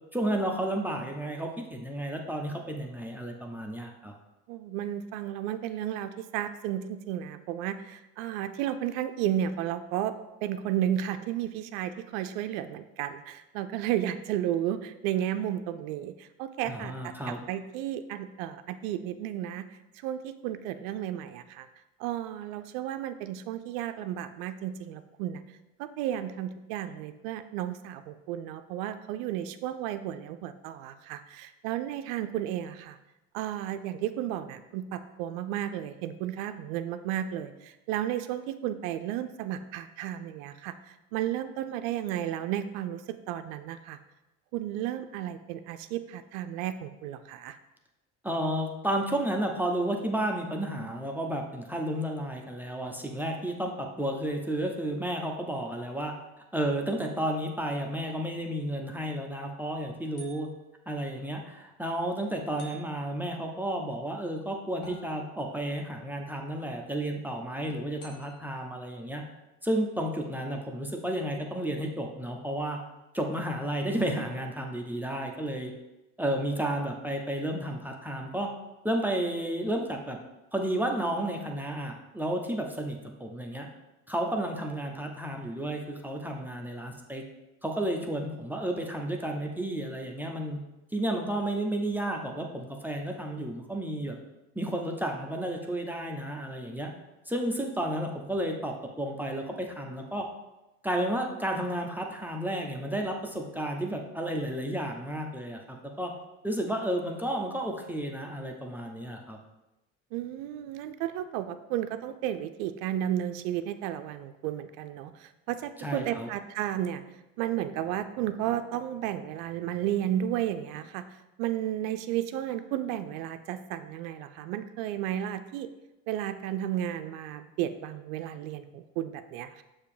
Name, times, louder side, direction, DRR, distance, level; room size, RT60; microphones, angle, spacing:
voice 1, 0.1-4.1 16.7-17.4 48.2-56.1 56.5-60.5 60.9-69.2 69.6-72.8 73.1-75.7 76.2-78.5 78.8-80.2 80.5-83.7 84.1-87.2 87.6-90.6 90.9-94.2 94.5-96.9 97.3-100.3 100.8-106.1 106.4-109.4 115.8-116.3, right 1 dB, 5° right, 1 dB, 0.7 m, -32 dB
voice 2, 4.5-10.1 10.4-19.6 19.9-21.7 22.0-25.4 25.8-33.0 33.3-43.0 43.3-44.0 44.5-47.6 110.1-117.0 117.4-125.7 126.1-129.6, right 11 dB, 80° right, 10 dB, 0.5 m, -33 dB
sound 1, 60.2-60.8 62.6-63.2 64.8-65.6 68.0-68.6, equal, 90° left, 1.6 m, -52 dB
6.7 x 2.9 x 4.9 m, 0.98 s
supercardioid pair, 90°, 39 cm